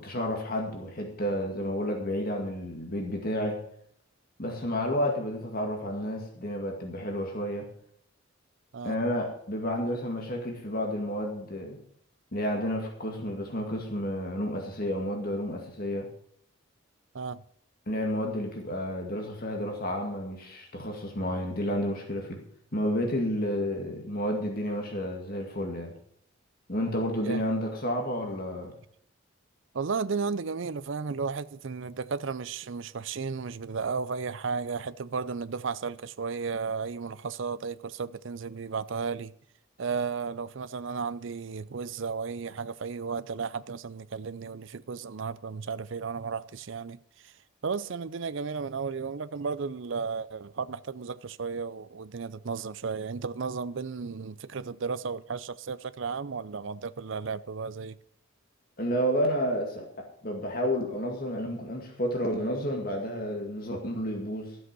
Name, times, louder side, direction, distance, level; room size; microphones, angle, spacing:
voice 1, 0.0-3.6 4.4-7.7 8.8-11.8 12.3-16.1 17.9-22.4 22.7-25.9 26.7-28.7 58.8-64.6, equal, 45° left, 2.1 m, -31 dB
voice 2, 29.7-39.3 39.8-47.3 47.6-58.0, right 5 dB, 65° right, 0.5 m, -34 dB
13.0 x 7.7 x 6.2 m
head